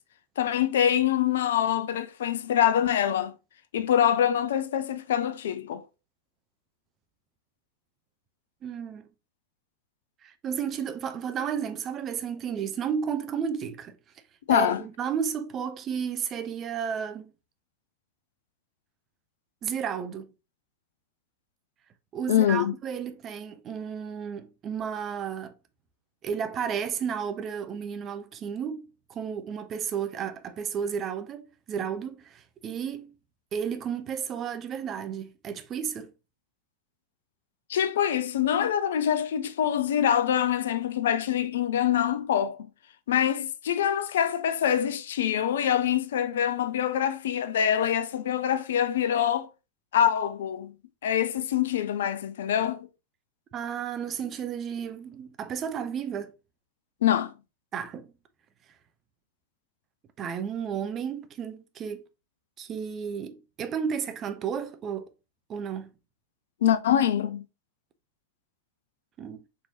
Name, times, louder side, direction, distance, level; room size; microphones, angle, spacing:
voice 1, 0.4-3.3 3.7-5.8 14.5-14.8 22.3-22.7 37.7-42.7 43.1-49.5 49.9-50.7 51.0-52.9 57.0-57.3 66.6-67.4, left 10 dB, 60° left, 0.3 m, -25 dB
voice 2, 8.6-9.1 10.2-14.0 14.5-17.3 19.6-20.3 22.1-25.5 26.2-33.1 33.5-36.1 53.5-56.3 57.7-58.1 60.2-62.0 62.6-65.1 65.5-65.9 69.2-69.4, right 7 dB, 30° right, 0.5 m, -32 dB
4.4 x 2.9 x 2.6 m
figure-of-eight pair, 90°, 0 cm